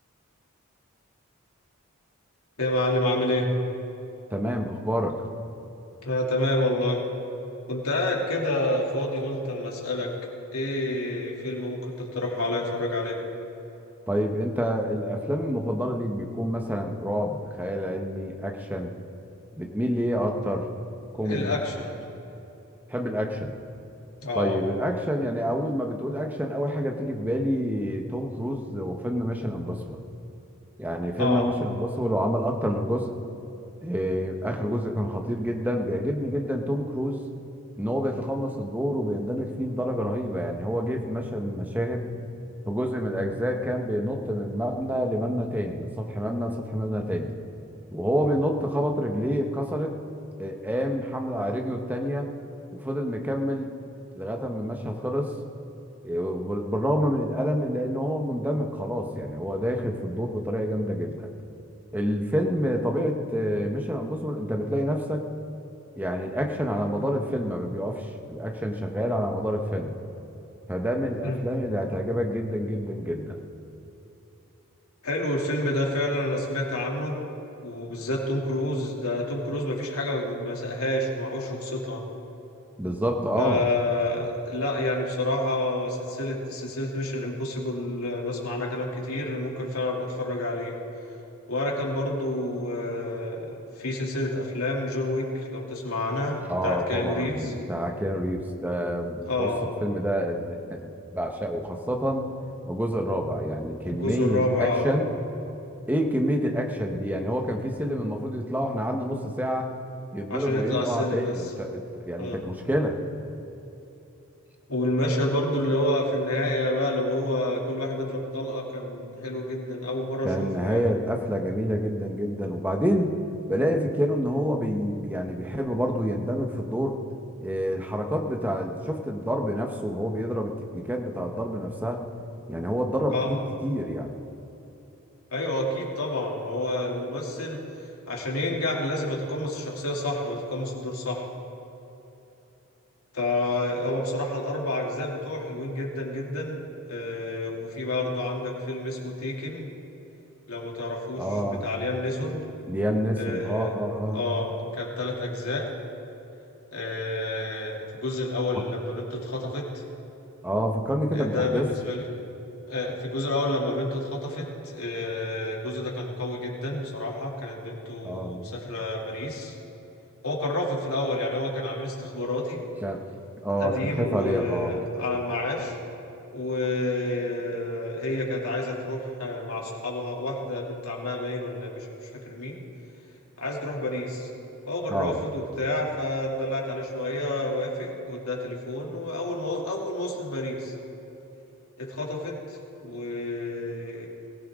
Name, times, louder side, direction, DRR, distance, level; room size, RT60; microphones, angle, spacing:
voice 1, 2.6-3.5 6.0-7.1 7.7-10.1 10.5-13.2 21.2-21.9 24.2-24.6 31.2-31.4 71.2-71.4 75.0-77.2 77.6-82.0 83.4-90.8 91.5-97.5 99.3-99.7 103.9-105.0 110.3-111.4 112.2-112.4 114.7-120.8 133.1-133.4 135.3-137.6 138.1-141.2 143.1-146.6 146.9-149.7 150.5-152.4 153.1-153.7 154.1-155.7 156.7-159.8 161.1-162.0 162.7-169.5 170.2-172.6 173.6-175.8 176.3-182.6 183.4-184.3 184.7-190.7 191.8-194.1, left 1 dB, 90° left, -2 dB, 2.9 m, -29 dB
voice 2, 4.3-5.2 14.1-18.9 19.6-20.7 21.1-21.6 22.9-23.5 24.3-30.0 30.8-33.1 33.8-37.2 37.8-42.0 42.7-47.3 47.9-50.0 50.4-52.3 52.8-53.7 54.1-55.3 56.0-61.3 61.9-65.2 65.9-70.0 70.7-73.4 82.8-83.6 96.5-99.5 99.8-102.3 102.7-105.1 105.9-109.7 110.1-113.0 120.2-123.1 123.5-126.9 127.4-132.0 132.5-133.2 133.6-134.1 151.2-151.7 152.7-154.2 160.4-161.7 168.0-168.4 172.8-173.0 173.4-174.8 184.9-185.2, equal, 10° right, 2 dB, 1.2 m, -28 dB
22.0 x 17.0 x 3.8 m, 3.0 s
head